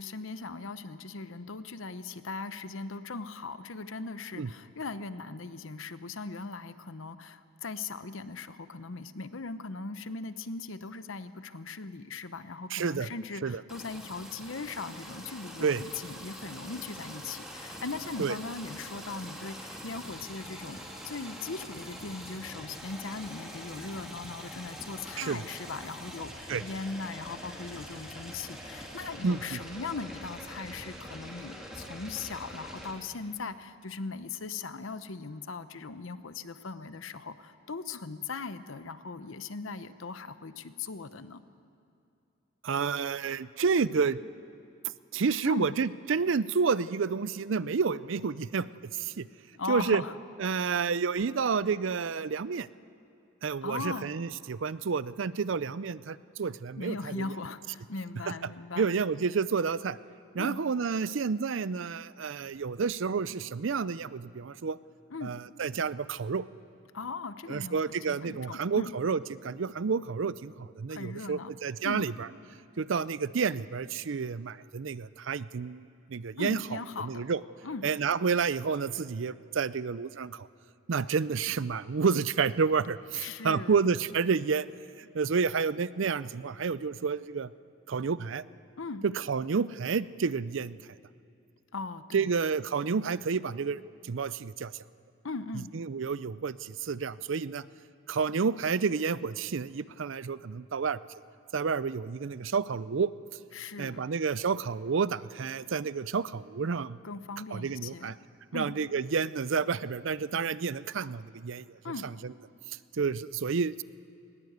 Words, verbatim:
身边想要邀请的这些人都聚在一起，大家时间都正好，这个真的是嗯。越来越难的一件事。不像原来可能再小一点的时候，可能每每个人可能身边的亲戚都是在一个城市里，是吧？然后可是的，能甚至是的。都在一条街上，这种距离也很对。近，也很容易聚在一起。哎，那像你刚对。刚也说到，你对烟火气的这种最基础的一个定义，就是首先家里面得有热热闹闹的正在做菜，是的。是吧？然后有对。烟呐、然后包括有这种蒸汽。那有嗯嗯。什么样的一道菜是可能你从小然后到现在，就是每一次想要去营造这种烟火气的氛围的时候都存在的，然后也现在也都还会去做的呢？呃，这个其实我这真正做的一个东西，那没有没有烟火气，就是哦。呃，有一道这个凉面，哎，我是很哦。喜欢做的，但这道凉面它做起来没没有太多烟火，烟火气，明白明没有白。烟火气是做道菜。然嗯。后呢，现在呢，呃，有的时候是什么样的烟火气，比方说，嗯。呃，在家里边烤肉。哦，这比方个烟火说这个那种气很重，韩国烤嗯。肉，就感觉韩国烤肉挺好的，那有的时很热闹，候会在家里嗯。边儿，就到那个店里边儿去买的那个他已经那个腌嗯，好腌好的，的那个肉，哎，嗯。拿回来以后呢，自己在这个炉子上烤，那真的是满屋子全是味儿，满屋是。子全是烟。呃，所以还有那那样的情况，还有就是说这个烤牛排，这嗯。烤牛排这个烟太大。哦，这对。个烤牛排可以把这个警报器给叫响，已嗯嗯。经有有过几次这样，所以呢，烤牛排这个烟火气呢，一般来说可能到外边儿去，在外边儿有一个那个烧烤炉，哎，把是。那个烧烤炉打开，在那个烧烤炉上更方烤便一些，这个牛排，让这嗯。个烟呢在外边儿，但是当然你也能看到那个烟也是上嗯。升的，就是所以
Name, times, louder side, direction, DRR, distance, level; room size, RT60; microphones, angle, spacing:
voice 1, 0.0-20.8 21.0-41.4 45.4-45.7 49.5-50.1 53.6-54.1 56.8-58.9 60.4-60.6 65.1-65.3 66.9-68.9 70.9-71.5 71.8-72.0 76.4-77.2 77.6-77.9 83.1-83.7 88.8-89.0 91.7-92.3 95.2-95.7 103.5-104.0 107.0-108.1 108.5-108.7 111.8-112.1, left 4 dB, 75° left, 12 dB, 0.8 m, -39 dB
voice 2, 12.7-13.1 13.4-13.6 15.6-15.8 18.2-18.4 25.2-25.4 26.5-26.6 29.2-29.6 42.6-44.2 45.1-48.7 48.9-49.3 49.7-50.0 50.4-52.7 53.4-57.3 58.3-58.4 58.8-60.0 60.3-64.8 65.2-66.4 67.5-72.3 72.8-76.6 77.0-77.4 77.8-80.5 80.9-84.7 85.0-87.5 87.9-88.4 89.0-90.8 92.1-94.7 95.7-97.7 98.1-101.0 101.5-103.1 103.8-107.0 107.5-108.1 108.5-111.6 112.2-112.3 112.7-113.8, right 5 dB, 70° right, 17 dB, 0.5 m, -30 dB
sound 1, 13.7-32.9, equal, 5° right, 2.8 m, -44 dB
20.0 x 19.5 x 8.1 m, 2.6 s
head